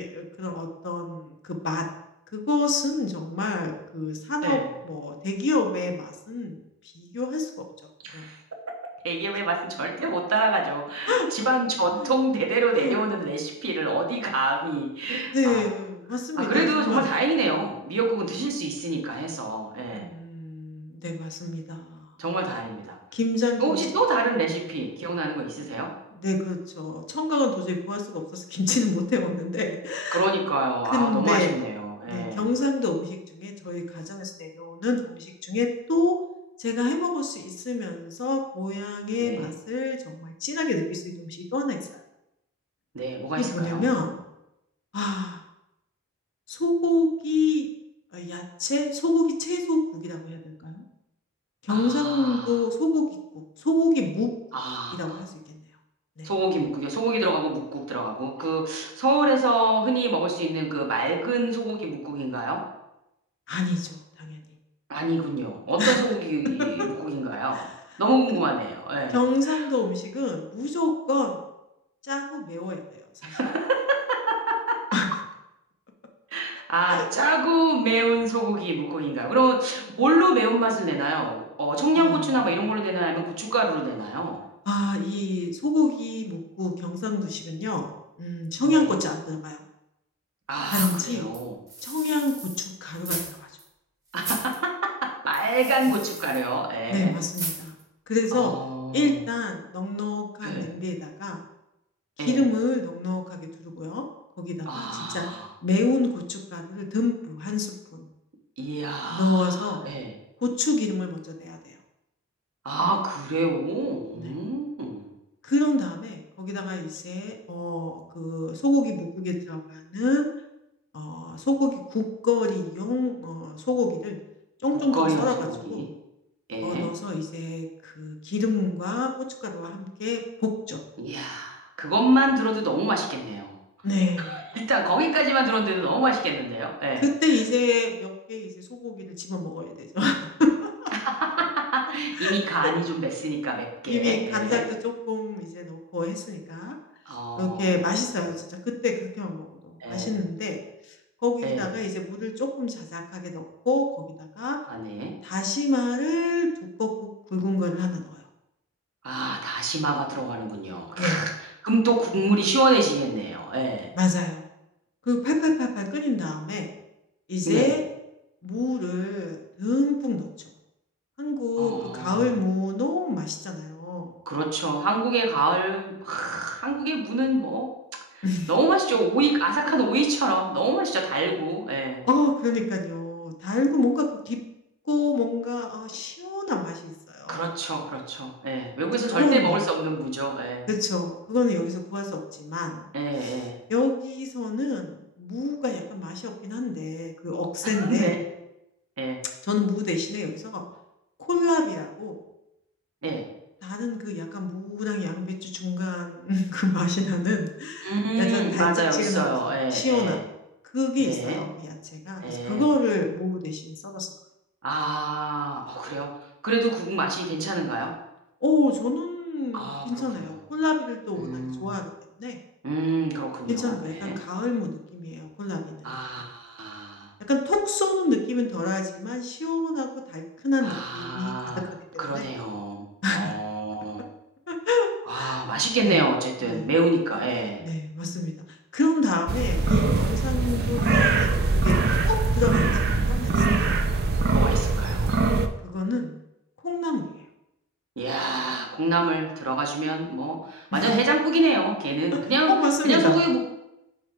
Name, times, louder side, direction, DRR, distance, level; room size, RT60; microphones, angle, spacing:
voice 1, 0.0-1.8 2.3-6.6 7.0-7.5 8.1-8.3 11.1-11.3 12.0-12.1 12.8-13.0 15.3-17.0 19.9-22.0 23.1-23.8 25.6-25.7 26.1-30.2 30.9-31.5 32.1-36.1 36.6-42.0 43.4-44.2 44.9-45.4 46.5-47.7 48.1-50.8 51.6-53.0 53.3-54.3 54.9-55.6 56.2-56.3 63.5-64.4 65.8-66.0 66.8-66.9 67.5-67.6 69.1-71.4 72.0-73.0 74.9-75.1 76.9-77.1 82.0-82.3 84.7-87.9 88.2-89.6 90.7-91.3 91.8-93.4 96.9-97.7 98.1-98.5 98.9-101.4 102.2-104.0 104.4-108.1 109.1-109.8 110.4-111.7 114.1-114.3 115.4-120.3 120.9-124.2 124.6-125.8 126.6-129.1 129.4-130.8 133.8-134.4 137.0-140.9 142.2-142.7 143.8-146.8 147.4-150.6 151.2-153.9 154.2-154.6 155.2-156.5 156.8-158.2 161.0-161.3 163.9-164.5 165.1-166.7 167.3-167.8 168.4-170.3 171.2-174.1 178.2-178.5 179.7-179.8 182.0-184.4 184.9-187.5 188.9-189.6 190.7-192.9 193.2-193.4 193.7-198.1 199.4-200.6 201.3-202.2 203.6-210.2 210.7-214.1 218.4-221.9 222.2-222.4 223.5-226.0 227.3-231.5 232.1-232.3 233.0-233.3 234.0-234.1 234.5-235.4 235.8-236.0 236.4-236.7 237.6-238.3 238.7-241.7 242.0-243.5 245.6-246.2 246.6-247.1 250.7-250.9 252.1-252.2 252.5-253.2, left 3 dB, 55° left, 4 dB, 0.6 m, -27 dB
voice 2, 8.0-8.4 9.0-15.6 16.4-20.1 22.2-23.0 23.6-25.9 30.1-32.5 39.2-39.5 42.9-43.8 51.7-52.5 54.5-55.2 56.2-62.6 64.9-67.7 68.0-69.2 69.5-69.6 73.2-74.8 76.3-84.4 88.6-88.9 90.5-91.6 94.1-97.1 98.3-99.1 100.4-100.7 102.2-102.4 104.7-105.5 108.6-110.1 112.6-115.1 124.7-125.9 126.5-126.9 131.0-133.6 134.3-137.0 137.3-137.4 140.9-144.6 147.1-147.8 149.8-150.1 151.4-151.7 154.7-155.1 159.0-161.3 161.6-163.9 167.4-167.7 171.6-172.3 174.3-177.7 178.1-182.0 187.3-190.7 192.9-193.5 197.7-198.2 199.0-199.2 203.0-203.2 207.8-210.2 211.0-211.4 212.2-212.6 214.6-216.1 216.4-217.9 219.5-220.3 221.2-221.7 222.6-224.2 225.8-227.1 230.6-231.6 232.0-232.8 233.1-234.0 235.1-237.6 244.3-245.1 248.0-252.5 252.8-253.4, right 2 dB, 80° right, 2 dB, 1.1 m, -26 dB
sound 1, 90.6-92.6 93.0-93.3 93.6-93.7 94.1-94.6 95.3-96.5 97.3-97.8 98.3-98.4, right 3 dB, 15° right, 0.8 m, -34 dB
sound 2, 239.3-245.5, right 3 dB, 45° right, 0.4 m, -22 dB
4.9 x 4.7 x 4.5 m, 0.86 s
head